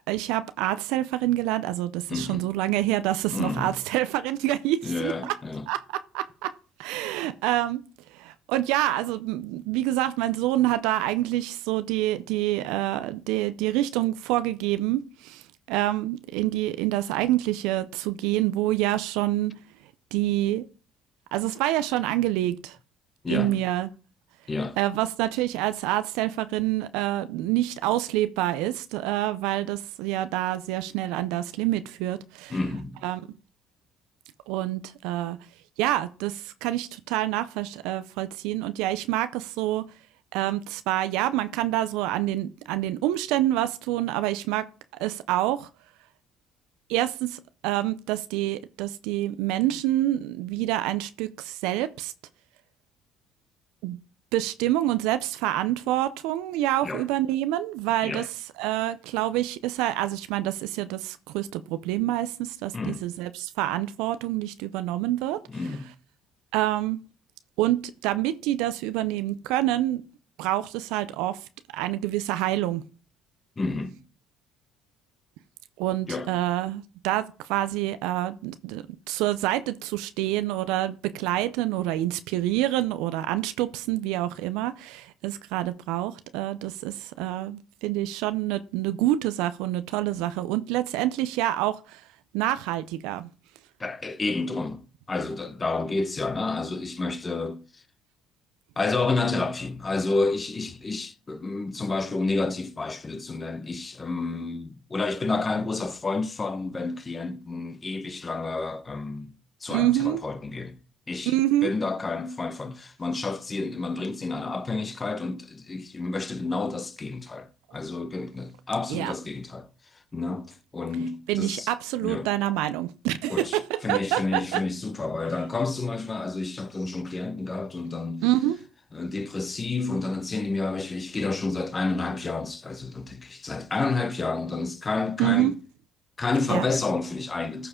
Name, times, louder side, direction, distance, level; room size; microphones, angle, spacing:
voice 1, 0.1-5.3 5.7-5.8 6.1-6.5 6.8-7.8 8.1-15.4 15.7-19.5 20.1-20.6 21.3-22.8 23.3-23.9 24.8-32.6 33.0-33.2 34.5-35.4 35.8-39.9 40.3-44.7 45.0-45.7 46.9-52.1 53.8-54.0 54.3-58.3 58.6-65.4 66.5-67.0 67.6-70.0 70.4-71.4 71.7-72.8 75.8-92.0 92.3-93.3 109.7-110.2 111.3-111.7 118.9-119.1 121.3-124.6 128.2-128.6 135.2-135.5 136.5-136.7, right 14 dB, 80° right, 0.4 m, -27 dB
voice 2, 2.1-2.5 3.3-3.8 4.8-5.7 23.2-23.6 24.5-24.8 32.5-33.0 56.8-57.1 58.0-58.3 62.7-63.0 65.5-65.9 73.6-74.0 76.1-76.3 93.8-97.8 98.8-109.4 109.6-110.8 111.1-111.3 111.6-119.7 120.1-121.7 122.0-122.3 123.3-128.2 128.9-135.6 136.2-137.7, left 3 dB, 30° left, 1.0 m, -30 dB
14.0 x 4.8 x 3.6 m
supercardioid pair, 75°, 0 cm